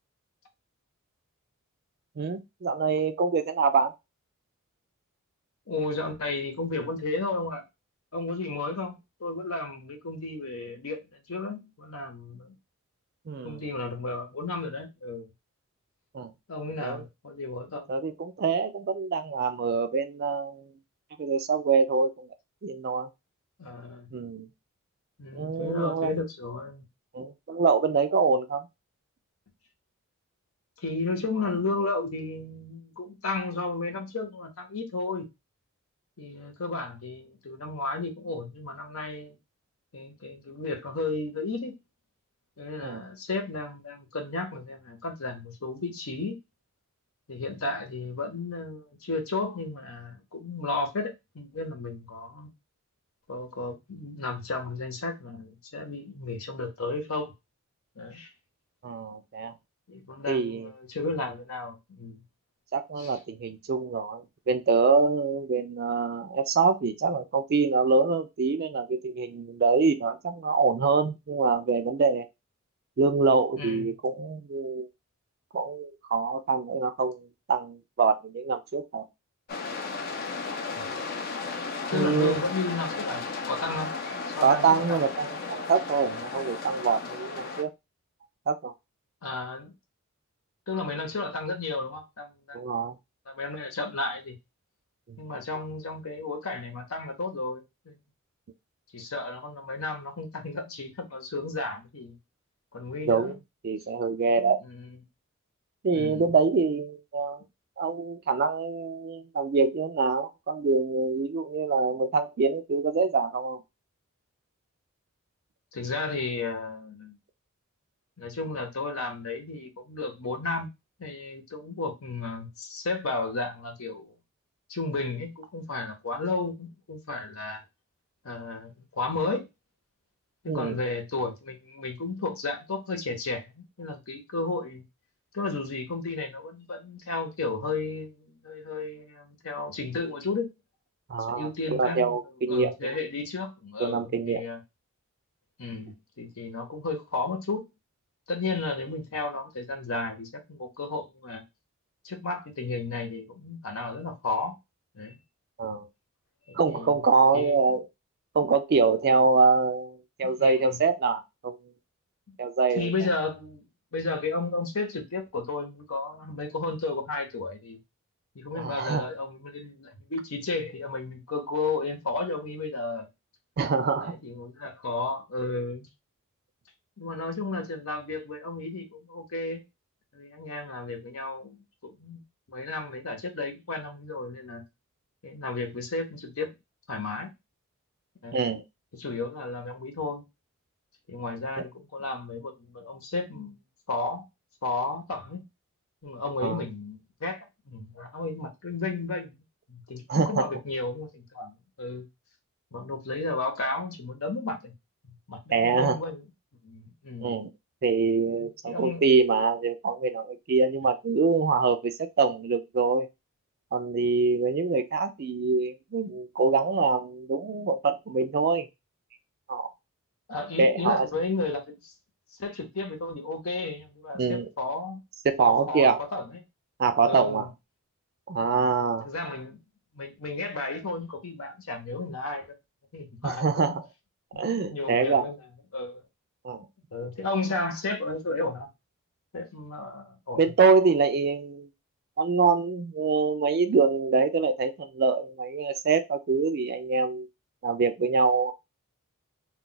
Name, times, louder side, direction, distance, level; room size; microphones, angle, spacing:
voice 1, 2.2-3.9 13.3-13.6 16.1-16.3 16.8-17.0 17.9-20.6 21.2-22.3 22.6-23.1 24.1-24.5 25.3-26.1 27.1-28.6 42.8-43.0 58.8-59.5 60.3-60.7 62.7-72.2 73.0-74.9 75.5-79.0 80.8-80.9 81.9-82.4 84.4-87.7 88.5-88.7 92.5-93.0 103.1-103.3 103.6-104.6 105.8-107.4 107.8-113.6 130.5-130.8 141.1-143.0 143.8-144.4 155.6-155.9 156.5-157.8 158.3-161.6 162.4-162.9 168.5-169.0 173.6-174.2 188.3-188.6 196.4-196.6 200.1-200.4 205.5-206.0 207.2-207.5 207.8-211.9 212.2-213.1 213.7-218.7 219.5-219.7 220.6-221.1 224.2-224.5 225.3-226.0 226.8-227.5 228.3-229.1 233.2-233.8 234.4-235.3 236.4-236.7 240.4-241.7 242.2-247.3 247.6-248.5, right 4 dB, 45° right, 0.4 m, -25 dB
voice 2, 5.7-7.6 8.1-12.6 13.4-15.3 16.5-17.9 23.6-24.1 25.2-26.9 30.8-35.3 36.2-39.4 39.9-41.7 42.6-46.4 47.3-52.5 53.3-57.3 58.0-58.3 59.9-62.2 63.0-63.2 73.6-74.0 81.9-83.9 84.3-85.1 89.2-89.7 90.7-92.6 93.3-94.4 95.2-98.0 98.9-102.2 102.7-103.3 104.4-105.0 105.9-106.3 115.7-117.2 118.2-120.7 121.0-124.1 124.7-127.6 128.2-129.5 130.4-134.8 135.3-140.5 141.3-142.2 142.5-144.6 145.6-147.6 148.3-151.4 152.0-154.6 154.9-155.2 156.5-157.0 157.3-157.8 160.4-160.8 162.3-162.4 162.7-163.6 163.9-167.8 168.3-173.1 174.0-175.9 177.0-179.6 180.1-182.2 182.5-184.6 185.2-186.5 186.9-187.3 188.2-188.5 189.0-190.2 191.1-193.6 193.9-194.3 194.6-195.4 196.0-199.4 199.7-202.1 202.7-204.7 205.3-206.2 206.6-207.4 208.3-209.0 220.3-221.9 222.4-225.0 225.4-226.3 227.0-227.5 228.4-228.6 229.0-229.6 229.9-232.5 232.9-233.8 234.3-235.4 235.7-236.0 236.9-238.7 239.3-240.5, left 3 dB, 80° left, 0.9 m, -33 dB
sound 1, 79.5-87.6, left 4 dB, 45° left, 0.5 m, -35 dB
2.3 x 2.2 x 3.8 m
head